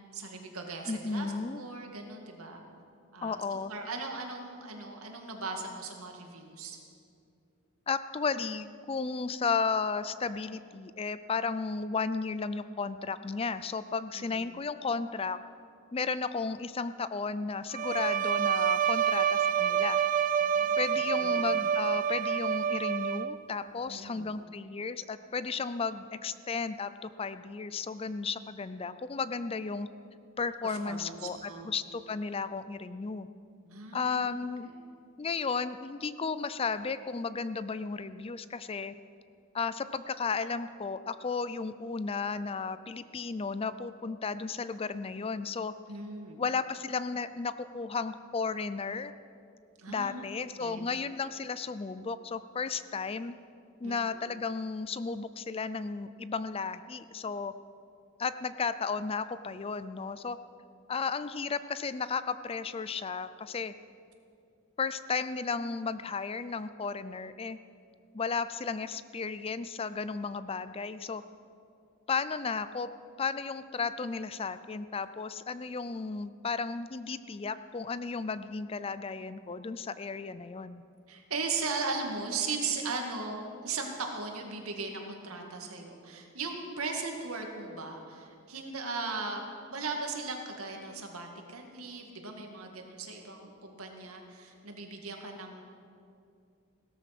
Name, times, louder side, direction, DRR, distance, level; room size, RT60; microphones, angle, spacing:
voice 1, 0.1-2.6 3.1-6.8 14.1-14.4 20.4-21.5 23.9-24.3 30.6-31.7 33.6-34.3 34.8-34.9 45.9-46.4 49.8-50.2 50.6-50.9 53.8-54.2 81.1-83.4 83.6-95.6, right 4 dB, 85° right, 2 dB, 2.2 m, -38 dB
voice 2, 0.9-1.6 3.2-3.7 7.9-15.4 15.9-20.0 20.8-29.9 30.4-33.3 33.9-34.7 35.2-38.9 39.5-45.7 46.4-49.1 49.9-53.4 53.8-57.5 58.2-60.4 60.9-63.7 64.8-67.6 68.1-71.2 72.1-72.9 73.2-80.8, left 4 dB, 25° left, 14 dB, 0.4 m, -34 dB
Bowed string instrument, 17.7-23.5, right 8 dB, 40° right, 0.6 m, -28 dB
17.0 x 13.0 x 6.0 m, 2.4 s
head